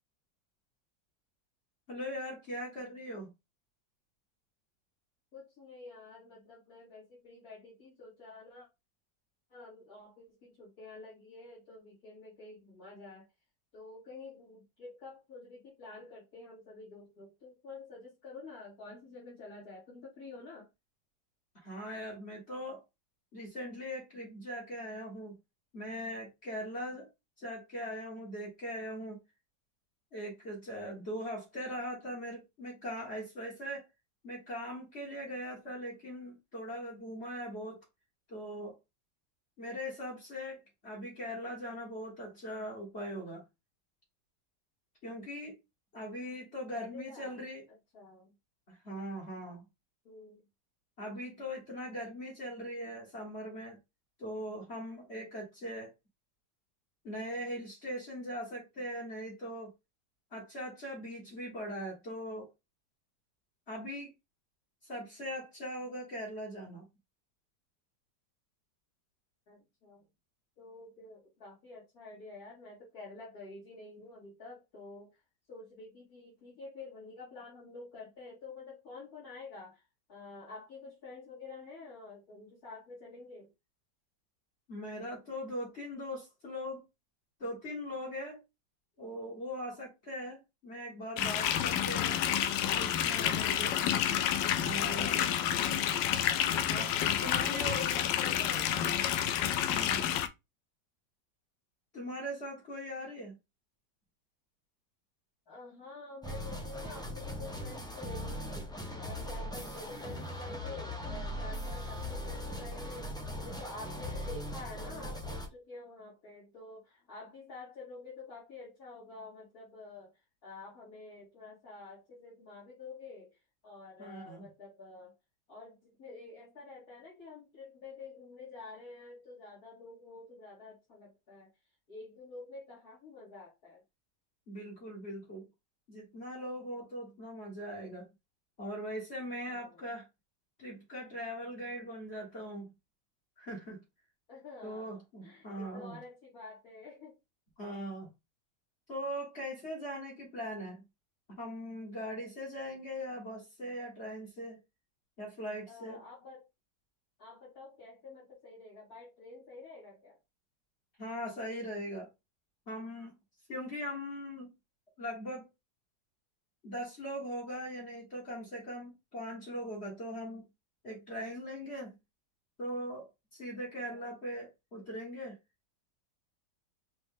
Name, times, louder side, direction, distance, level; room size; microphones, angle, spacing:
voice 1, 1.9-3.3 21.6-22.8 23.3-25.3 25.7-27.1 27.4-29.2 30.1-33.8 34.2-37.8 38.3-38.8 39.6-43.4 45.0-45.6 45.9-47.6 48.7-49.6 51.0-53.8 54.2-55.9 57.0-59.7 60.3-62.5 63.7-64.1 64.8-66.8 84.7-86.8 87.4-88.4 89.0-92.2 92.7-93.8 94.6-95.3 96.7-97.9 99.7-100.1 101.9-103.3 124.0-124.5 134.5-135.5 135.9-138.1 138.6-140.0 140.6-142.7 143.4-143.8 144.6-146.0 147.6-148.1 148.9-150.8 151.4-154.6 155.2-156.0 161.0-162.1 162.7-163.1 163.5-164.5 165.0-165.5 166.6-170.4 170.8-171.9 172.6-175.3, equal, 35° left, 2.0 m, -40 dB
voice 2, 5.3-8.7 9.5-13.3 13.7-20.7 46.7-47.4 47.7-48.3 50.0-50.4 69.5-70.1 70.6-75.2 75.5-83.5 96.9-98.7 99.7-100.1 105.5-108.7 109.0-125.1 125.5-131.5 131.9-133.8 139.5-139.9 144.3-147.2 155.7-156.5 157.2-160.2 173.8-174.1, left 3 dB, 55° left, 2.6 m, -49 dB
Filling up a bath, 91.2-100.3, left 10 dB, 90° left, 1.3 m, -29 dB
sound 1, 106.2-115.5, equal, 5° left, 0.3 m, -39 dB
5.2 x 2.7 x 3.7 m
omnidirectional pair, 1.9 m